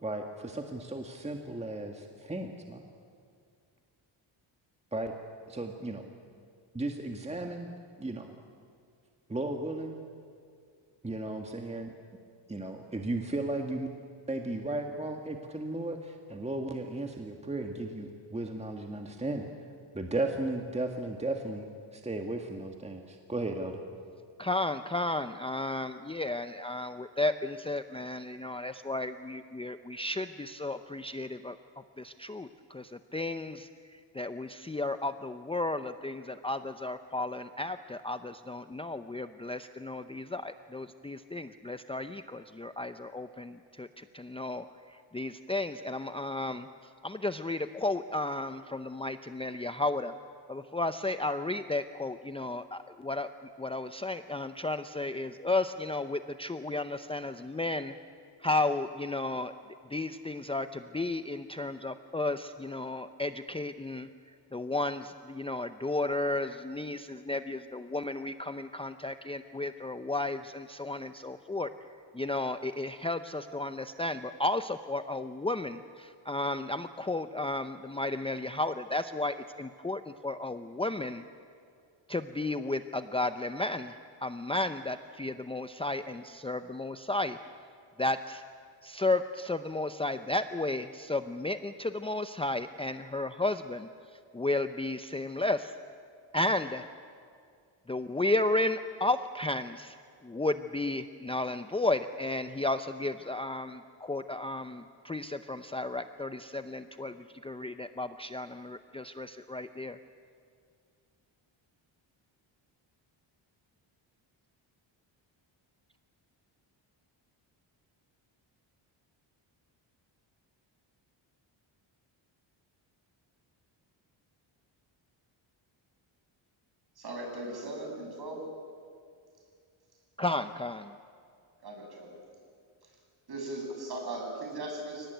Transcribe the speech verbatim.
right? For something so simple as fans, man. Right? So, you know, just examine, you know, Lord willing, you know what I'm saying? You know, if you feel like you may be right or wrong, hey, to the Lord, and Lord will answer your prayer and give you wisdom, knowledge, and understanding. But definitely, definitely, definitely stay away from those things. Go ahead, Elder. Khan, Khan, um, yeah, uh, with that being said, man, you know, that's why we we we should be so appreciative of, of this truth, because the things that we see are of the world, the things that others are following after, others don't know. We're blessed to know these those these things. Blessed are ye, because your eyes are open to, to, to know these things. And I'm um I'm gonna just read a quote um from the mighty Mel Yahweh. But before I say I read that quote, you know, what I what I was saying, I'm trying to say is us, you know, with the truth, we understand as men how, you know, these things are to be in terms of us, you know, educating the ones, you know, our daughters, nieces, nephews, the women we come in contact with, our wives, and so on and so forth. You know, it, it helps us to understand, but also for a woman. Um, I'm going to quote um, the mighty Mel Yahweh. That's why it's important for a woman to be with a godly man, a man that fear the Most High and serve the Most High, that serve, serve the Most High that way, submitting to the Most High, and her husband will be shameless. And the wearing of pants would be null and void. And he also gives um, quote um, precept from Sirach thirty-seven and twelve. If you can read that, Babu Kshan, I'm just rest it right there. Sirach thirty-seven and twelve. Khan, Khan. I got you. This is uh, Ecclesiastes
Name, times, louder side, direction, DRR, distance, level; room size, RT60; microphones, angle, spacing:
voice 1, 0.0-2.8 4.9-5.1 5.5-6.1 6.7-7.7 8.0-8.3 9.3-10.0 11.0-11.9 12.5-13.9 14.3-19.5 19.9-23.8, right 2 dB, 15° right, 4 dB, 1.8 m, -35 dB
voice 2, 24.4-31.6 32.0-33.7 34.1-43.9 44.1-44.6 45.1-46.6 47.0-50.1 50.5-53.3 53.6-57.9 58.4-59.5 59.9-64.1 64.5-71.7 72.1-81.2 82.1-83.9 84.2-87.4 88.0-88.4 88.8-93.9 94.3-95.7 96.3-96.8 97.9-99.9 100.2-107.1 107.4-110.0 130.2-130.9, left 2 dB, 10° left, 9 dB, 0.7 m, -33 dB
voice 3, 127.0-128.5 131.6-132.1 133.3-135.1, right 2 dB, 50° right, 1 dB, 7.6 m, -38 dB
29.5 x 18.5 x 9.3 m, 2.2 s
cardioid pair, 115°, 48 cm